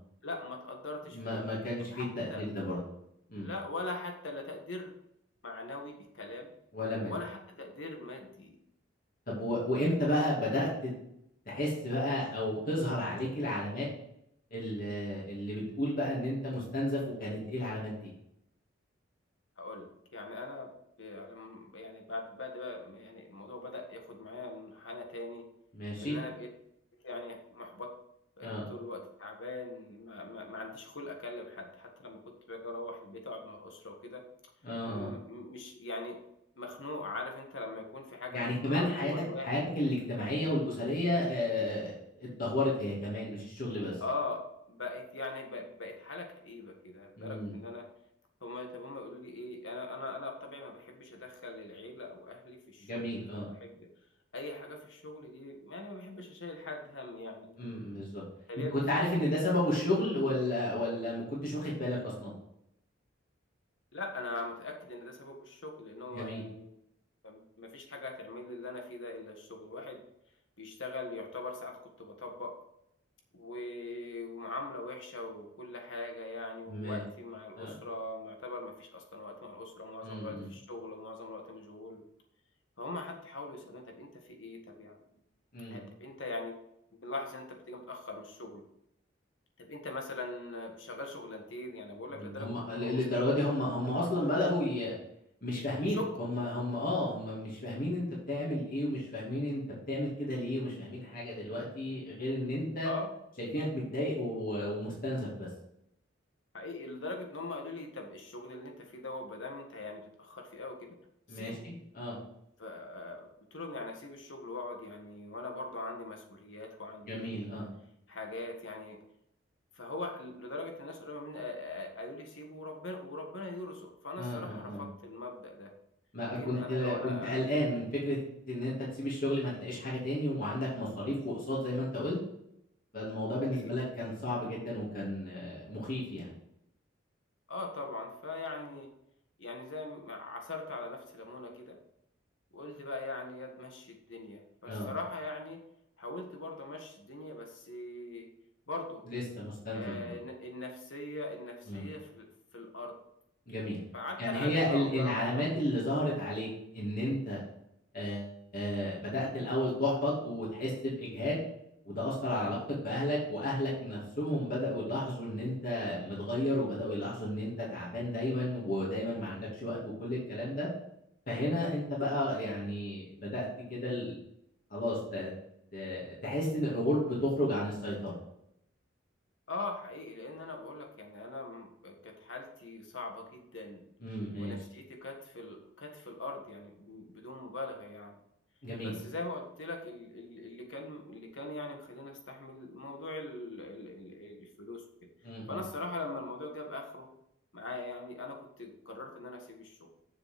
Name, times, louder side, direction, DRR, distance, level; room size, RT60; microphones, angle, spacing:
voice 1, 0.2-1.4 1.8-2.0 2.3-2.4 3.3-4.9 5.4-6.5 7.1-8.6 19.6-20.7 21.0-25.5 26.0-26.5 27.0-27.9 28.4-34.2 34.9-36.2 36.5-39.6 44.0-47.9 48.4-53.9 54.3-57.6 58.5-59.3 63.9-66.7 67.2-70.0 70.6-72.5 73.3-82.0 82.8-85.0 85.7-86.6 87.0-88.6 89.6-93.3 95.8-96.3 102.8-103.1 106.5-111.0 111.3-111.7 112.6-117.5 118.1-119.0 119.7-125.7 126.3-127.4 133.5-133.7 137.5-138.9 139.4-141.8 142.5-145.6 146.0-148.3 148.7-149.0 149.7-153.0 153.9-155.5 179.5-183.8 184.4-188.2 188.8-195.1 195.5-197.1 197.5-199.9, left 2 dB, 80° left, 3 dB, 1.7 m, -41 dB
voice 2, 1.1-2.8 3.3-3.5 6.7-7.1 9.3-10.9 11.5-13.9 14.5-18.1 25.7-26.2 28.4-28.6 34.6-35.1 38.3-39.1 39.4-43.9 47.2-47.5 52.9-53.5 57.6-58.2 58.7-62.3 66.1-66.4 76.7-77.0 77.6-77.7 80.0-80.5 85.5-85.8 92.1-94.9 95.4-99.6 99.9-102.9 103.4-105.5 111.3-112.2 117.0-117.7 124.2-124.9 126.1-128.2 128.5-132.2 132.9-136.3 144.7-144.9 149.1-149.9 151.7-151.9 153.5-153.8 154.2-157.4 157.9-161.4 161.8-170.7 171.3-174.2 174.7-175.3 175.7-178.1 184.0-184.5 188.6-188.9 195.2-195.6, left 1 dB, 50° left, -5 dB, 2.8 m, -33 dB
7.2 x 6.7 x 5.9 m, 0.77 s
head